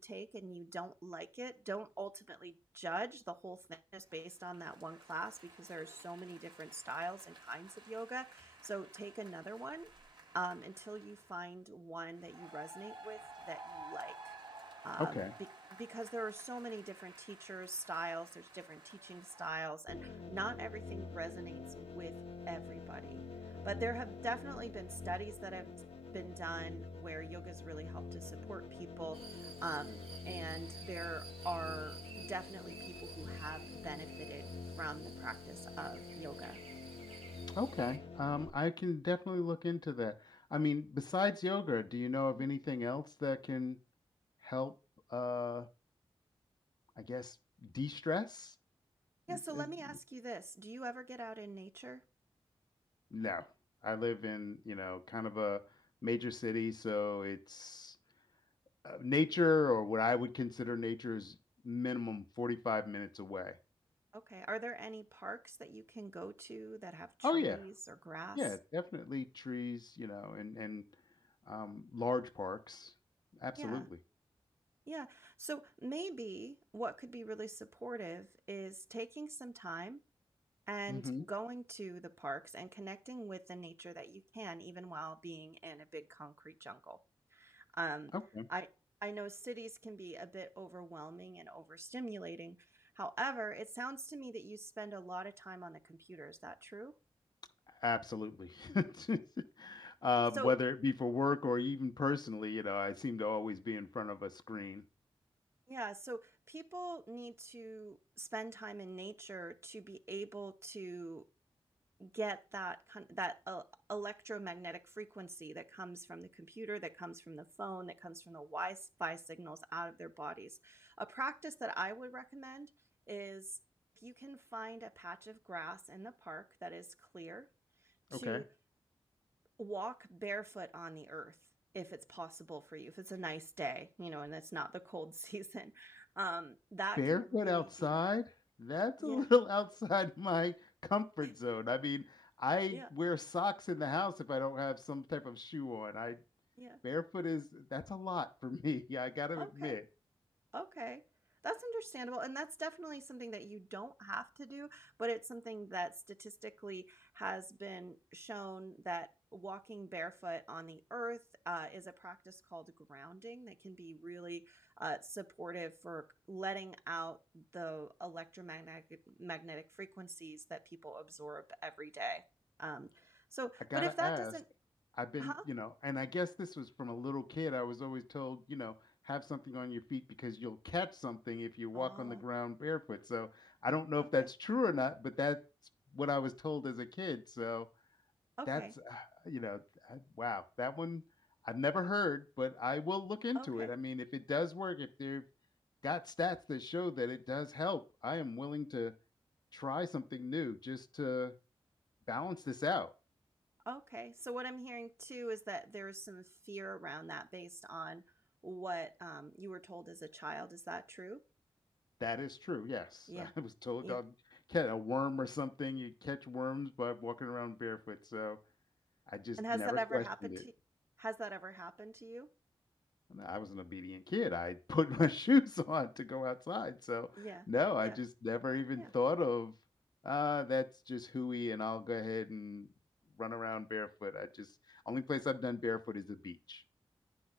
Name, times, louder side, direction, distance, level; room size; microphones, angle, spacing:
voice 1, 0.0-9.9 10.3-14.4 14.8-15.2 15.7-22.1 22.5-25.7 26.1-34.5 34.8-36.6 42.3-42.5 49.3-52.0 64.1-68.4 73.6-73.9 74.9-80.0 80.7-87.0 87.3-88.1 88.5-88.7 89.0-96.9 100.3-100.5 105.7-111.2 112.0-122.7 123.1-123.5 124.0-127.5 128.1-128.5 129.6-131.4 131.7-137.9 139.0-139.3 141.2-141.3 142.7-142.9 146.6-146.8 149.4-149.8 150.5-151.0 151.4-172.2 172.6-174.4 175.2-175.4 181.7-182.2 184.2-184.3 188.4-188.7 193.3-193.7 203.7-208.0 208.4-211.2 213.1-213.3 213.8-214.0 219.4-220.5 221.0-222.3 227.2-227.5 227.8-228.0 228.8-228.9, right 2 dB, 25° right, 0.7 m, -44 dB
sound 1, 4.1-11.4 12.1-19.5, right 3 dB, 50° right, 1.4 m, -55 dB
voice 2, 15.0-15.3 37.5-43.8 44.4-44.7 45.1-45.7 47.0-47.4 47.6-48.5 49.3-49.7 53.1-53.5 53.8-55.6 56.0-58.0 58.8-61.4 61.6-63.6 67.2-67.7 68.3-70.8 71.5-72.9 73.4-74.0 80.9-81.2 88.4-88.5 97.8-104.8 128.1-128.4 137.0-138.3 138.6-146.2 146.8-149.8 173.7-174.3 175.0-178.7 179.0-185.4 185.9-187.7 188.5-191.0 191.4-195.2 195.8-198.9 199.5-201.3 202.1-202.9 212.0-214.1 214.5-218.4 219.1-220.4 223.1-229.5 230.0-232.7 233.2-236.6, left 4 dB, 45° left, 0.6 m, -36 dB
sound 2, 19.9-38.5, left 4 dB, 85° left, 0.8 m, -47 dB
sound 3, 29.1-38.0, right 5 dB, 90° right, 2.2 m, -53 dB
10.5 x 9.9 x 2.3 m
wide cardioid pair, 110°, 10 cm